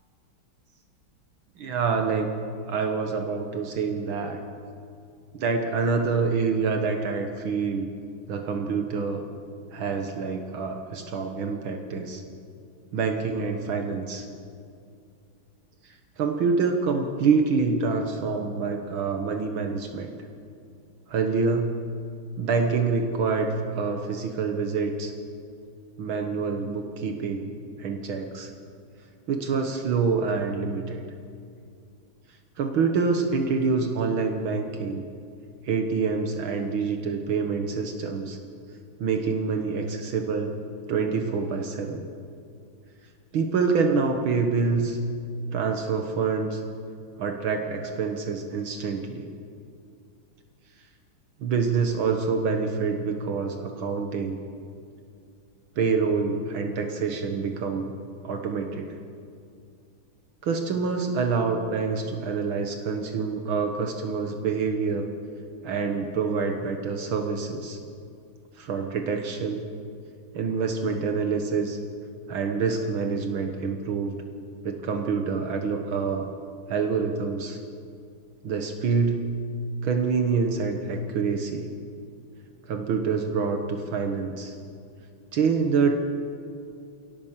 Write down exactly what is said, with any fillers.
Yeah, like I was about to say that. That another area that I feel the computer has like a strong impact is banking and finance. Computer completely transformed my, uh, money management. Earlier, banking required uh, physical visits, manual bookkeeping, and checks, which was slow and limited. Computers introduced online banking, A T Ms, and digital payment systems, making money accessible twenty-four by seven. People can now pay bills, transfer funds, or track expenses instantly. Business also benefit because accounting, payroll, and taxation become automated. Customers allowed banks to analyze consume, uh, customers' behavior and provide better services, fraud detection, investment analysis, and risk management improved with computer aglo- uh, algorithms. The speed, convenience, and accuracy computers brought to finance changed the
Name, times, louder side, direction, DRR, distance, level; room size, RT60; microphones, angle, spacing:
voice 1, 1.6-2.3 2.7-4.4 5.3-7.9 8.3-9.2 9.7-12.2 12.9-14.3 15.8-20.1 21.1-21.8 22.4-25.1 26.0-27.5 27.8-28.5 29.3-31.0 32.6-35.0 35.6-38.4 39.0-40.5 40.9-42.1 43.3-45.0 45.5-46.6 47.2-49.3 51.4-54.4 55.8-57.9 58.2-59.0 60.4-65.1 65.6-67.8 68.6-69.7 70.3-71.8 72.3-74.1 74.6-76.3 76.7-77.6 78.4-79.3 79.8-81.7 82.7-84.6 85.3-86.0, right 5 dB, 75° right, 4 dB, 2.1 m, -26 dB
23.0 x 17.5 x 7.5 m, 2.4 s
omnidirectional pair, 2.3 m